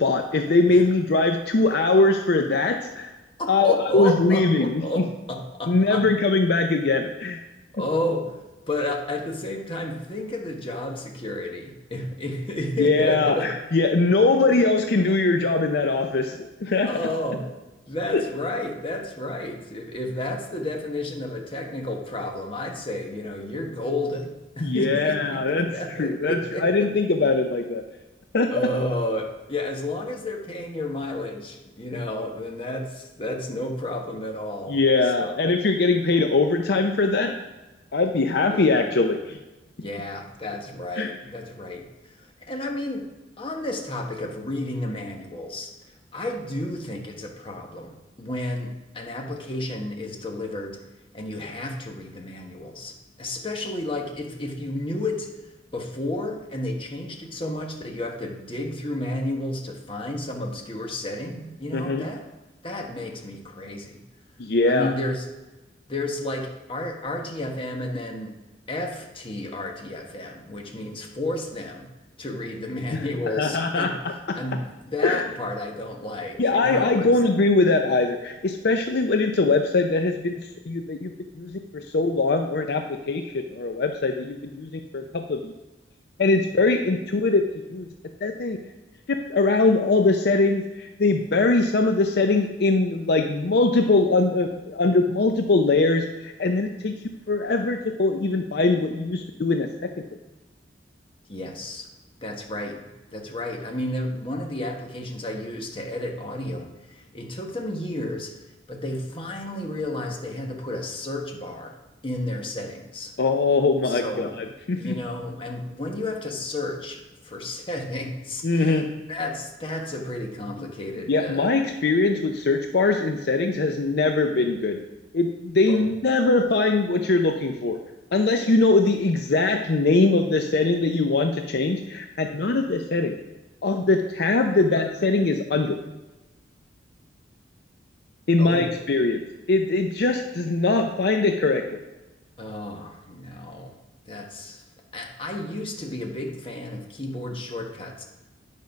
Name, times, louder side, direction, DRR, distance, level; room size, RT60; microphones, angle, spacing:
voice 1, 0.0-3.1 3.5-5.0 5.7-7.4 12.8-16.3 16.6-16.9 18.1-18.2 24.6-25.7 26.0-27.8 28.3-28.5 34.7-37.3 37.9-39.4 41.0-41.1 61.7-62.0 64.4-64.9 72.9-73.0 73.4-73.9 74.3-74.4 75.0-75.2 76.4-80.3 80.7-81.1 81.4-85.5 86.2-87.4 87.7-87.9 88.2-88.6 89.3-96.9 97.3-99.7 113.2-115.0 118.4-118.9 120.6-120.7 121.1-124.8 125.1-127.8 128.1-133.1 133.6-135.7 138.3-139.2 139.5-141.6, left 3 dB, 60° left, 5 dB, 0.5 m, -21 dB
voice 2, 3.4-6.1 7.7-8.4 8.7-13.5 16.8-17.5 17.9-26.9 28.5-34.8 35.2-35.4 38.5-38.7 39.8-43.1 43.4-45.7 46.1-50.8 51.1-52.9 53.2-55.3 55.7-62.2 62.6-64.0 64.7-65.3 65.9-68.3 68.7-71.9 72.2-74.0 74.3-77.1 101.3-101.9 102.2-102.8 103.1-108.3 108.7-111.8 112.0-113.1 113.8-114.3 114.7-121.5 125.7-125.9 138.4-138.7 142.4-143.8 144.1-144.6 144.9-148.0, left 1 dB, 30° left, 2 dB, 1.2 m, -31 dB
9.4 x 5.3 x 5.2 m, 1.1 s
head